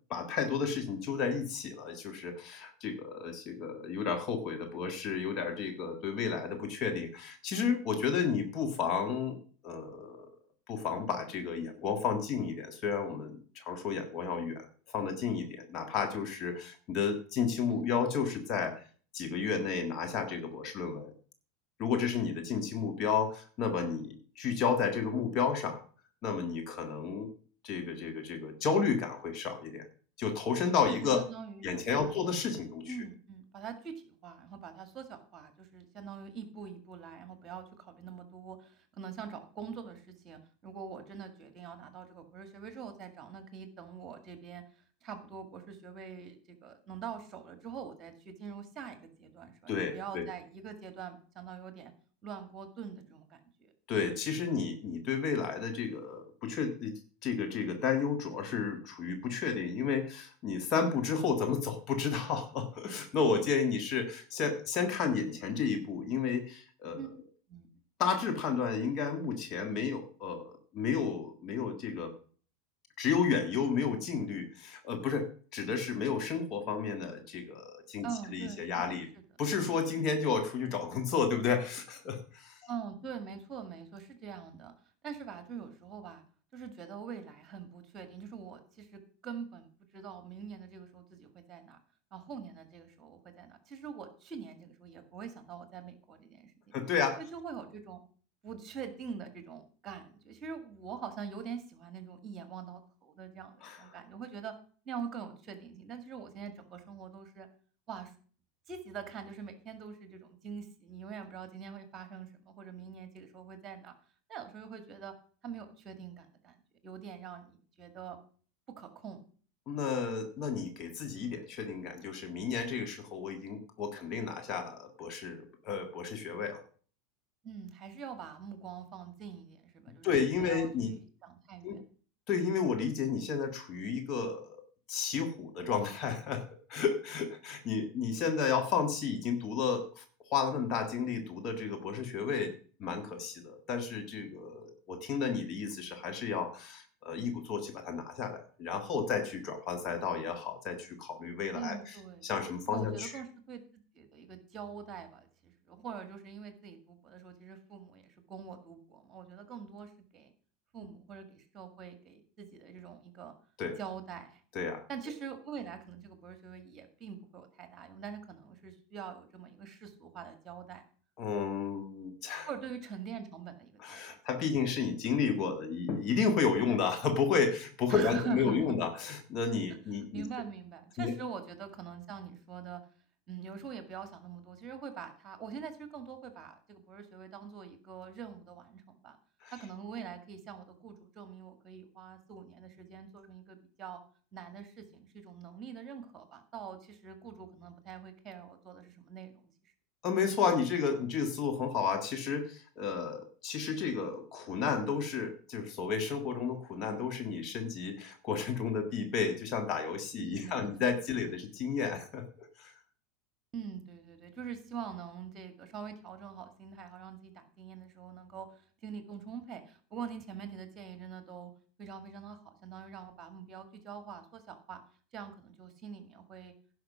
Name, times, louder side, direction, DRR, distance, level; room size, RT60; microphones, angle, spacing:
voice 1, 0.1-9.4 9.6-10.3 10.7-18.8 19.1-21.1 21.8-25.8 26.2-27.3 27.6-29.8 30.2-31.2 31.6-33.0 49.7-50.3 53.9-56.9 57.2-67.0 68.0-72.1 73.0-79.1 79.4-82.7 96.7-97.2 103.6-103.8 119.7-126.6 130.0-130.9 131.6-131.8 132.3-134.6 134.9-136.4 136.7-142.5 142.8-152.0 152.2-153.1 163.6-163.8 164.6-164.8 171.2-172.5 173.8-180.2 181.0-181.1 189.4-189.5 200.0-212.7, left 6 dB, 50° left, 6 dB, 1.7 m, -32 dB
voice 2, 30.8-32.2 32.9-51.9 52.2-53.7 67.0-67.1 67.5-67.7 78.0-78.9 82.7-84.7 85.0-86.2 86.5-91.8 92.1-96.5 97.2-98.0 98.4-104.6 104.9-107.5 107.9-108.1 108.7-113.9 114.3-115.1 115.4-116.6 116.8-118.2 118.8-119.2 127.4-130.1 130.4-131.8 151.5-152.3 152.7-153.6 153.9-160.3 160.7-163.3 163.8-164.4 164.9-170.8 172.5-174.0 177.9-178.8 179.7-182.8 183.3-189.2 189.5-194.0 194.3-199.4 210.2-210.9 213.5-221.5 221.8-224.8 225.1-226.5, right 7 dB, 35° right, 7 dB, 2.0 m, -44 dB
11.0 x 5.8 x 6.1 m, 0.43 s
hypercardioid pair, 105°, 0 cm